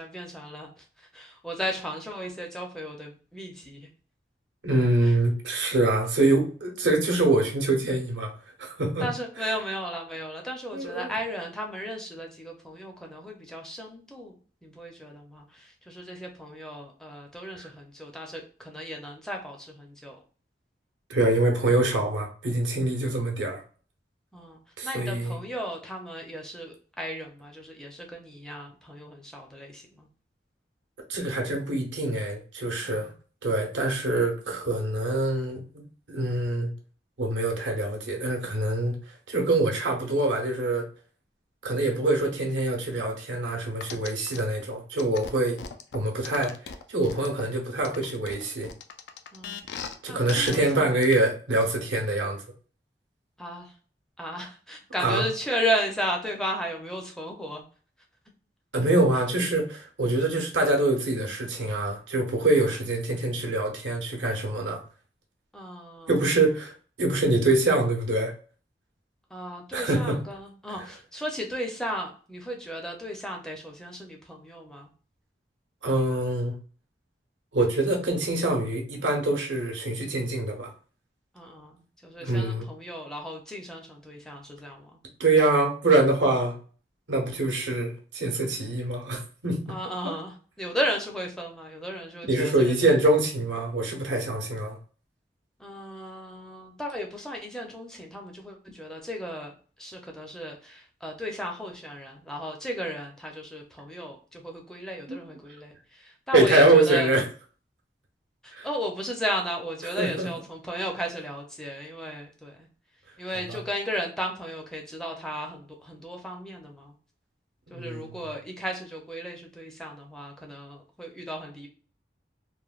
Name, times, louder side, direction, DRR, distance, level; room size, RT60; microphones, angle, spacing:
voice 1, 0.0-3.9 5.0-5.1 9.0-14.3 14.6-20.2 24.3-30.1 32.8-33.2 49.3-49.6 50.1-50.9 53.4-53.7 54.2-57.6 62.5-62.7 65.5-66.1 69.3-74.9 81.3-85.0 86.3-86.4 89.7-92.7 95.6-99.5 99.8-107.1 108.4-112.7 113.2-116.9 117.7-121.7, equal, 5° left, 1 dB, 0.5 m, -35 dB
voice 2, 4.6-8.3 8.6-9.1 10.7-11.1 17.5-17.7 21.1-23.6 24.8-25.4 31.1-33.1 33.4-35.8 36.1-36.7 37.2-40.9 41.6-45.6 45.9-48.7 50.0-52.4 55.0-55.3 58.7-64.8 66.1-68.3 69.7-70.3 70.8-70.9 75.8-76.6 77.5-80.7 82.2-82.7 85.2-86.6 87.1-89.7 92.2-94.8 105.1-105.2 106.3-107.2 108.5-108.7 110.0-110.3 113.5-113.6 117.7-118.2, right 2 dB, 85° right, 1 dB, 0.8 m, -25 dB
sound 1, 43.8-44.4 45.0-47.4 47.8-50.0 50.3-50.6 51.0-51.1, left 6 dB, 70° left, 0.3 m, -38 dB
3.1 x 2.1 x 2.3 m, 0.40 s
head